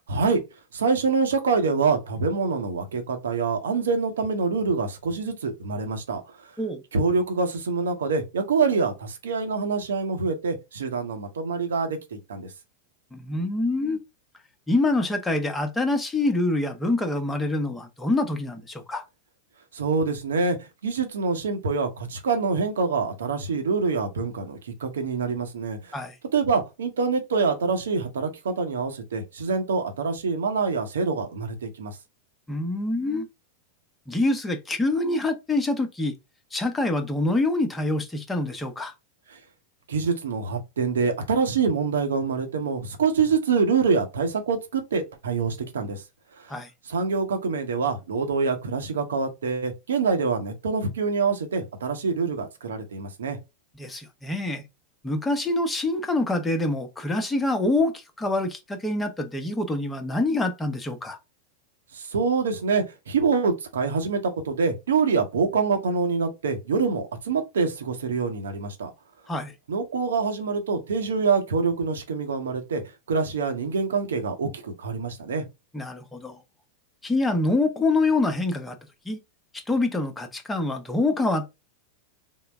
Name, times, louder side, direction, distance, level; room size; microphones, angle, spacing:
voice 1, 0.1-0.4 0.7-6.5 6.9-12.5 19.7-20.6 20.8-26.0 26.3-32.0 39.9-46.0 46.4-46.5 46.9-53.4 61.9-68.9 69.7-72.8 73.1-75.4, right 4 dB, 85° right, 0.8 m, -25 dB
voice 2, 13.1-14.0 14.7-19.0 25.9-26.2 32.5-33.3 34.1-36.1 36.5-38.9 46.5-46.7 53.8-54.6 55.0-61.2 69.3-69.5 75.7-76.4 77.0-78.8 79.1-79.2 79.5-81.5, left 2 dB, 10° left, 0.7 m, -25 dB
3.7 x 2.0 x 3.3 m
hypercardioid pair, 105°, 0 cm